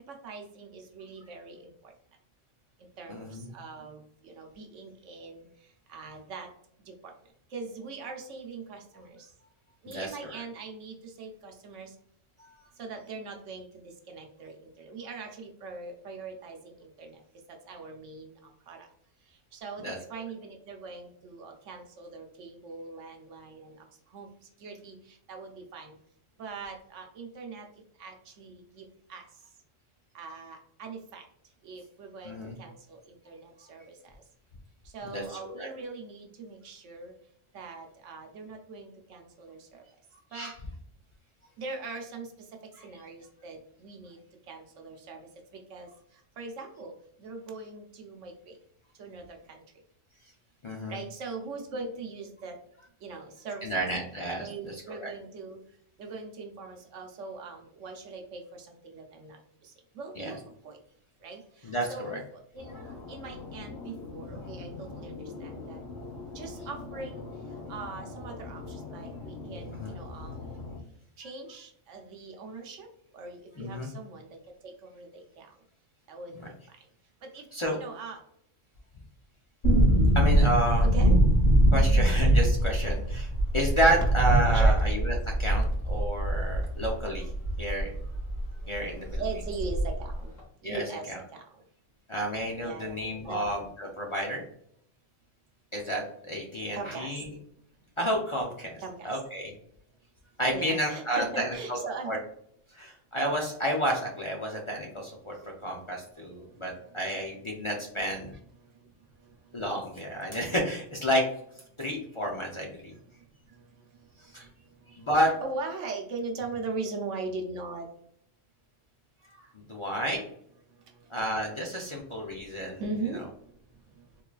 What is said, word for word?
empathizing is really very important in terms Mhm. of you know being in uh, that department because we are saving customers. Me in That's my correct. end, I need to save customers so that they're not going to disconnect their internet. We are actually prior- prioritizing internet because that's our main uh, product. So that's That's fine correct. even if they're going to uh, cancel their cable, landline, and ox- home security. That would be fine. But uh, internet, it actually give us uh, an effect if we're going to Mhm. cancel internet services. So That's uh, we correct. really need to make sure that uh, they're not going to cancel their service. But there are some specific scenarios that we need to cancel their services because, for example, they're going to migrate to another country, right? Mhm. So who's going to use that, you know, services? Internet, Uh, yes, they that's they're correct. going to they're going to inform us. Uh, so um, why should I pay for something that I'm not using? We'll be Yes, avoiding, right? that's So correct. f- in in my end before, okay, I totally understand that. Just offering uh some other options like we can, you know, Mhm. um change uh, the ownership, or if you have Mhm. someone that can take over the account, that would be Right. fine. But if you So, know uh I mean, okay, um, question, just question. Is that sure, uh, a U S account or locally here here in the it's a Philippines? U S account. U S U S account. account. Uh, may I know the Yes, name that's of the provider? Is that Comcast. A T and T? Oh, Comcast. Comcast. Okay. I've been Yes. a, a technical So uh, support. I was I was actually I was a technical support for Comcast too, but I did not spend long there. I it's like three four months I believe. But why? Can you tell me the reason why you did not? why? Uh, just a simple reason, you Mm-hmm. know.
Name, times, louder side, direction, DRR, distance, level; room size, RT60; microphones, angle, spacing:
voice 1, 0.0-1.9 3.0-5.5 5.9-6.5 6.9-7.1 7.5-9.3 9.8-11.9 12.8-17.2 17.5-18.9 19.5-24.3 24.6-26.0 26.4-27.7 28.0-29.2 30.1-31.3 31.6-34.1 34.8-37.1 37.5-39.8 40.3-40.5 41.6-42.3 42.8-44.2 44.5-45.3 45.5-45.9 46.4-46.9 47.2-48.6 49.0-49.6 50.9-52.6 53.0-53.8 54.4-55.6 56.0-60.8 61.2-62.8 63.1-65.8 66.3-67.3 67.7-70.5 71.2-72.9 73.1-74.3 74.6-75.5 76.1-76.3 77.2-77.5 77.7-78.2 80.8-81.1 84.5-84.8 89.2-90.3 90.6-91.4 92.6-93.0 93.2-93.5 96.7-97.2 98.8-99.2 100.5-102.2 106.9-107.0 108.6-108.7 109.2-109.5 112.9-113.0 113.6-113.8 114.4-114.5 114.8-115.0 115.2-117.9 120.9-121.2 122.7-123.2 124.0-124.1, right 3 dB, 70° right, 3 dB, 1.0 m, -41 dB
voice 2, 3.1-3.5 9.9-10.3 19.8-20.0 32.2-32.6 35.0-35.7 40.3-40.5 50.6-51.0 53.6-55.1 60.2-60.3 61.6-62.2 69.8-69.9 73.6-73.9 77.5-77.8 80.1-80.8 81.7-83.3 83.5-85.1 85.4-87.2 87.6-87.9 88.7-89.2 90.6-91.2 92.1-94.4 95.7-97.3 98.0-98.7 99.0-99.5 100.4-101.8 102.1-102.2 102.7-105.4 105.6-108.3 109.5-111.2 111.8-112.9 114.3-114.4 115.0-115.3 119.5-120.2 121.1-122.8, equal, 45° left, -2 dB, 0.4 m, -30 dB
sound 1, 62.6-70.8, left 3 dB, 65° left, 1.1 m, -42 dB
sound 2, 79.6-88.5 88.7-88.8 89.1-90.1 90.4-90.5, right 1 dB, 80° left, 1.5 m, -23 dB
3.8 x 3.1 x 2.3 m, 0.69 s
omnidirectional pair, 1.3 m